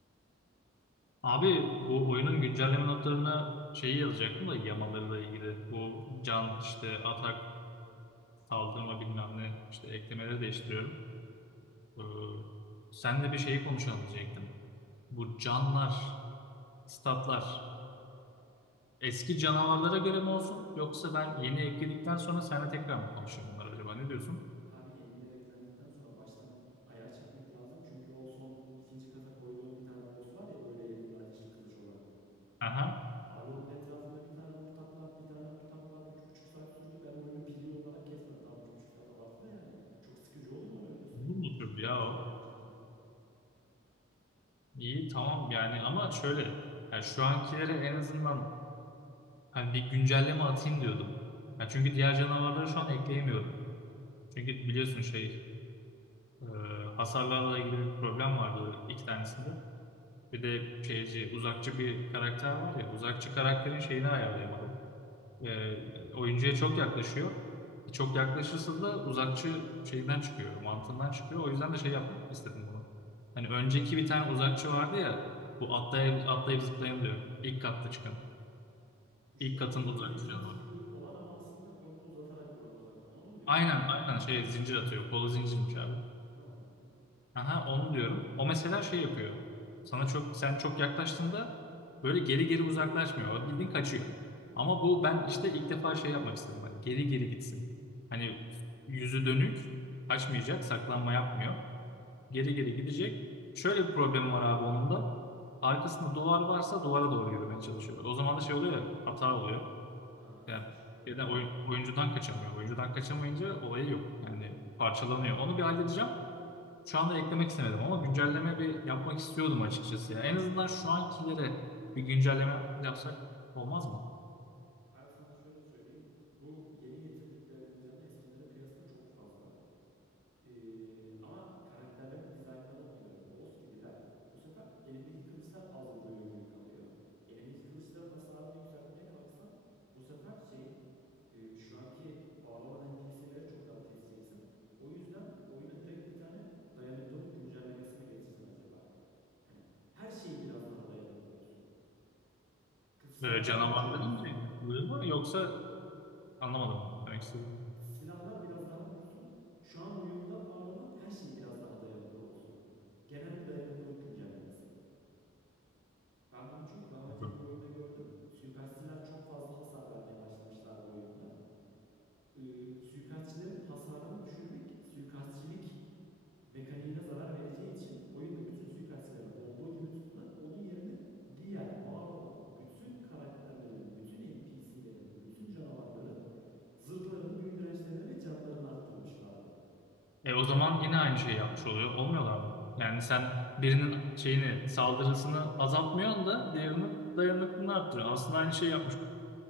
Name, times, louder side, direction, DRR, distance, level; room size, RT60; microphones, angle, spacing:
voice 1, 1.2-3.5 3.7-7.4 8.5-9.6 9.8-10.9 12.0-12.5 12.9-14.5 15.1-16.1 16.9-17.6 19.0-24.4 32.6-32.9 41.2-42.2 44.7-46.5 46.9-48.5 49.5-51.1 51.6-53.5 54.4-55.3 56.4-59.6 60.3-64.7 65.4-67.3 67.9-72.8 73.3-75.2 75.6-78.2 79.4-80.4 83.5-86.0 87.3-89.4 89.9-91.5 92.0-94.1 94.6-97.6 98.1-98.4 98.9-99.6 100.1-101.6 102.3-103.1 103.6-105.0 105.6-109.7 110.5-110.6 111.1-116.1 116.9-121.6 122.0-123.2 123.5-124.0 153.2-155.6 156.4-157.6 167.2-167.3 190.2-199.0, left 2 dB, 50° left, 7 dB, 0.9 m, -33 dB
voice 2, 24.7-26.6 26.9-32.0 33.3-36.1 36.4-39.7 40.0-42.7 79.3-83.8 86.3-86.6 110.1-111.3 124.9-126.1 126.4-129.5 130.4-134.0 134.3-136.9 137.3-139.5 139.9-140.7 141.3-144.4 144.8-146.4 146.8-148.8 149.5-149.6 149.9-151.6 153.0-154.3 157.1-157.2 157.8-159.2 159.6-162.6 163.1-164.7 166.3-171.3 172.3-175.8 176.5-181.0 181.2-186.2 186.8-189.5, right 1 dB, 75° right, -5 dB, 4.0 m, -49 dB
21.0 x 10.0 x 5.3 m, 2.8 s
head